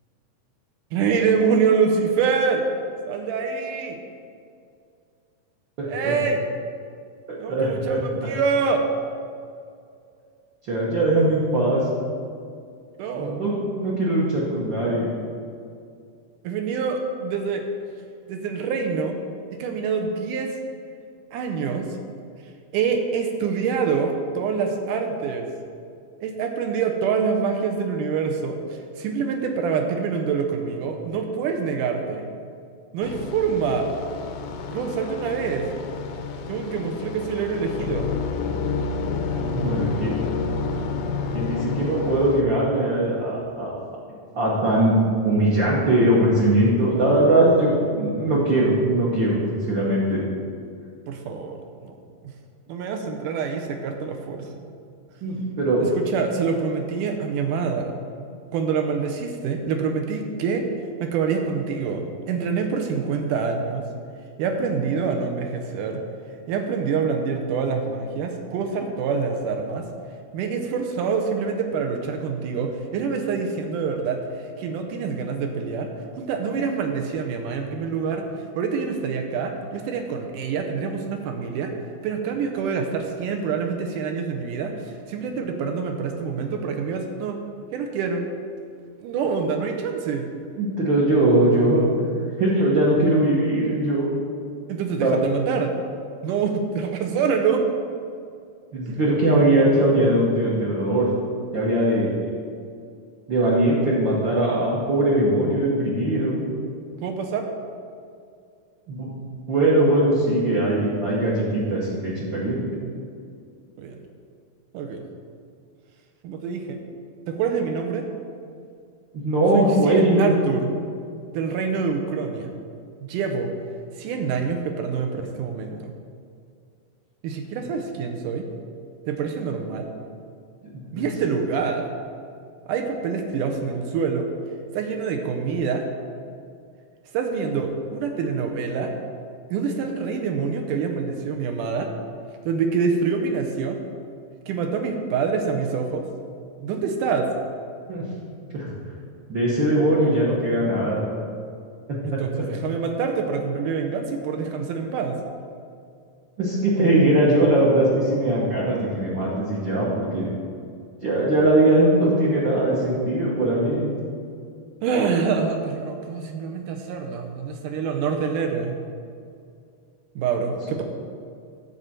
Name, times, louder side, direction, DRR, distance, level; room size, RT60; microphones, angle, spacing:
voice 1, 0.9-2.7 3.1-4.0 5.8-6.4 7.4-8.8 13.0-13.4 16.4-17.7 18.3-19.2 19.6-20.5 21.3-22.0 22.7-25.5 26.2-32.3 32.9-33.9 34.7-35.7 36.5-38.1 51.1-52.0 52.2-52.3 52.7-54.5 55.8-58.0 58.5-60.7 61.0-63.9 64.4-66.0 66.5-69.9 70.3-74.2 74.6-75.9 76.2-78.2 78.6-81.7 82.0-87.4 87.7-88.2 89.0-90.3 94.7-95.7 96.2-97.7 98.9-99.0 107.0-107.5 113.8-114.0 114.7-115.0 116.2-116.8 117.3-118.1 119.5-120.8 121.3-122.5 123.0-123.5 124.0-125.9 127.2-128.5 129.1-129.9 130.9-131.9 132.7-134.3 134.7-135.9 137.1-138.9 139.5-141.9 142.4-143.8 144.5-146.1 146.6-147.3 152.0-155.2 164.8-168.8 170.2-170.8, right 5 dB, 80° right, 4 dB, 2.1 m, -26 dB
voice 2, 5.8-6.1 7.3-8.3 10.7-11.8 13.1-15.1 39.5-40.2 41.3-43.7 44.3-45.0 45.2-50.2 55.2-55.9 90.6-92.0 92.4-94.2 95.0-95.2 98.7-101.1 101.5-102.1 103.3-106.5 108.9-109.1 109.5-112.6 119.1-120.3 130.9-131.0 147.9-148.1 148.5-148.7 149.3-151.1 151.9-152.4 156.4-160.3 161.0-163.9, right 1 dB, 60° right, -6 dB, 1.2 m, -20 dB
sound 1, 33.0-42.4, left 5 dB, 80° left, 2.0 m, -29 dB
10.0 x 4.1 x 7.4 m, 2.3 s
omnidirectional pair, 4.0 m